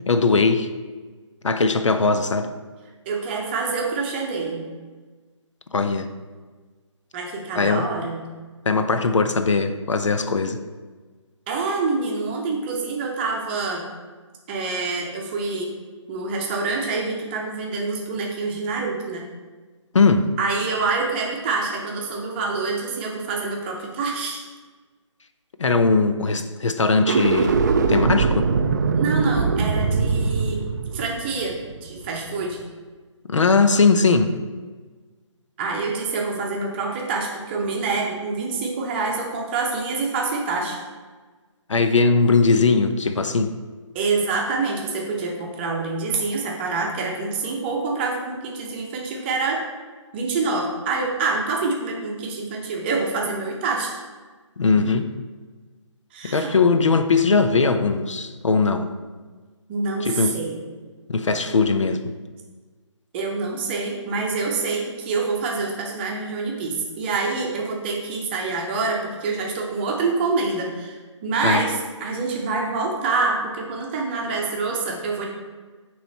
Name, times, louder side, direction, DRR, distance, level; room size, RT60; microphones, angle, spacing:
voice 1, 0.1-0.7 1.4-2.5 5.7-6.1 7.5-7.9 8.7-10.6 19.9-20.3 25.6-28.5 33.3-34.3 41.7-43.5 54.6-55.1 56.2-58.9 60.0-60.3 61.1-62.1 71.4-71.6, left 4 dB, 70° left, 9 dB, 0.5 m, -19 dB
voice 2, 3.1-4.6 7.1-8.2 11.5-13.8 14.5-15.7 16.1-19.2 20.4-24.5 28.9-30.6 30.9-31.5 31.8-32.6 35.6-40.8 43.9-49.6 50.1-53.9 56.1-56.5 59.7-60.6 63.1-75.3, right 4 dB, 20° right, -1 dB, 0.7 m, -26 dB
sound 1, 26.9-32.2, right 5 dB, 35° right, 0.4 m, -22 dB
8.8 x 3.1 x 4.1 m, 1.4 s
figure-of-eight pair, 145°, 16 cm